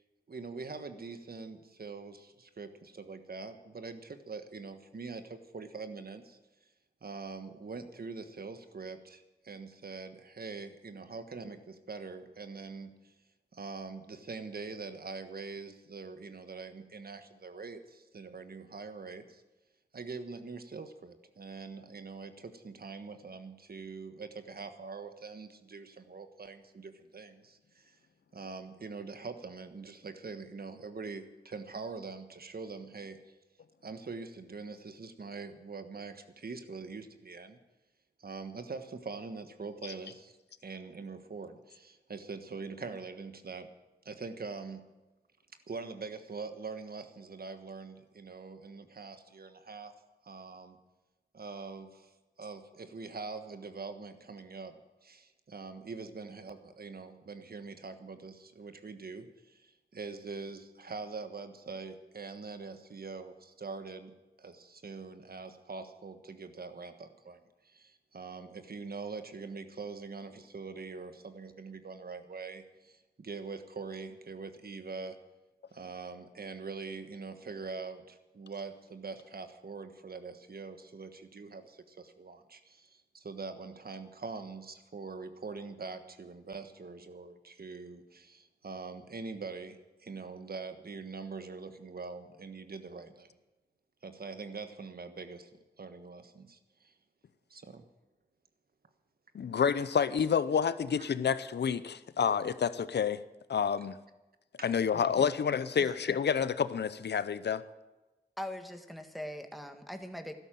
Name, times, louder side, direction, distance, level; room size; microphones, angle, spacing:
voice 1, 0.3-6.4 7.0-13.1 13.5-19.4 19.9-28.0 28.3-33.3 33.8-37.6 38.2-40.4 40.6-43.7 44.0-44.8 45.7-49.9 50.2-50.8 51.3-52.1 52.4-75.2 75.7-93.3 94.0-95.5 95.8-96.9 97.5-97.9 101.0-101.1 104.6-104.7, right 4 dB, 60° right, 1.4 m, -43 dB
voice 2, 99.3-103.2 103.5-104.0 104.6-107.6, left 7 dB, 75° left, 0.7 m, -29 dB
voice 3, 108.4-110.3, left 1 dB, ahead, 1.7 m, -41 dB
12.5 x 11.5 x 7.6 m
cardioid pair, 45°, 18 cm